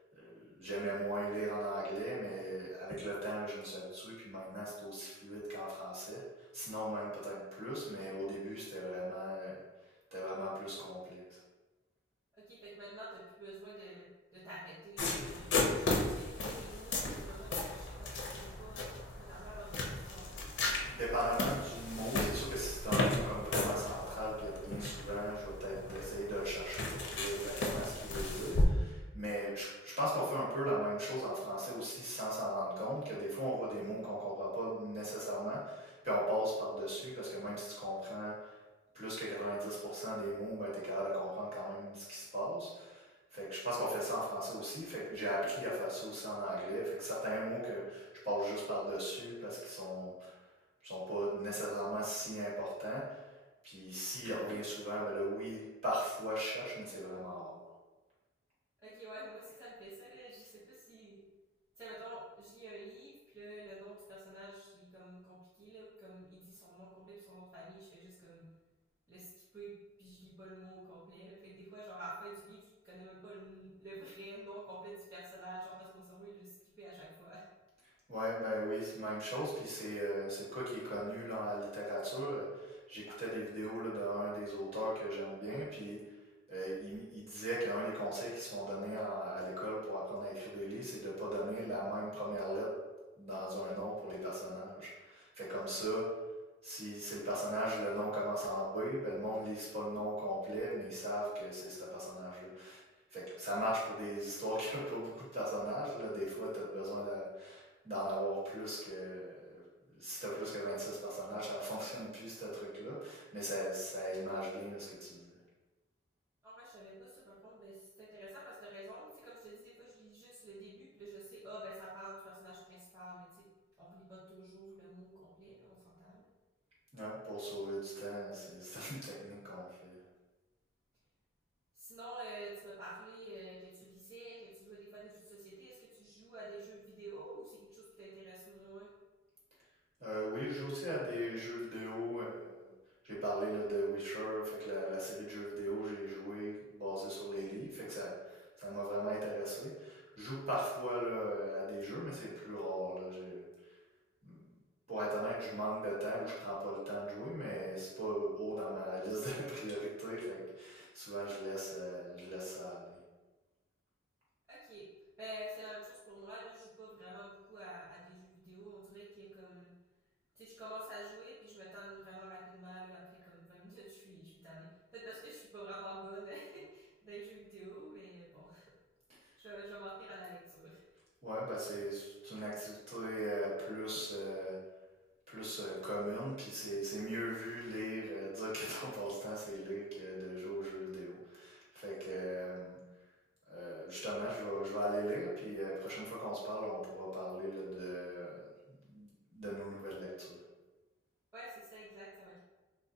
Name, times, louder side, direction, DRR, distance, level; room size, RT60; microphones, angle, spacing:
voice 1, 0.2-9.6 10.1-11.4 20.8-38.6 38.9-50.4 50.8-53.3 53.6-57.7 78.1-86.1 86.5-92.8 93.2-96.2 96.6-102.8 103.1-109.6 109.9-115.4 126.9-130.0 140.0-142.7 143.0-153.7 154.2-154.4 154.9-163.0 181.2-184.6 185.3-192.8 193.5-198.5 198.9-200.4, right 1 dB, 35° right, -7 dB, 1.1 m, -39 dB
voice 2, 12.3-18.9 19.2-20.3 58.8-61.2 61.7-68.4 69.1-77.5 116.4-123.4 123.8-126.3 131.7-138.9 164.5-164.8 165.2-169.7 170.3-178.7 179.1-180.8 201.3-202.4, right 1 dB, 15° right, -12 dB, 0.6 m, -50 dB
sound 1, 15.0-28.7, left 2 dB, 80° left, 0.5 m, -36 dB
3.8 x 2.1 x 2.6 m, 1.2 s
head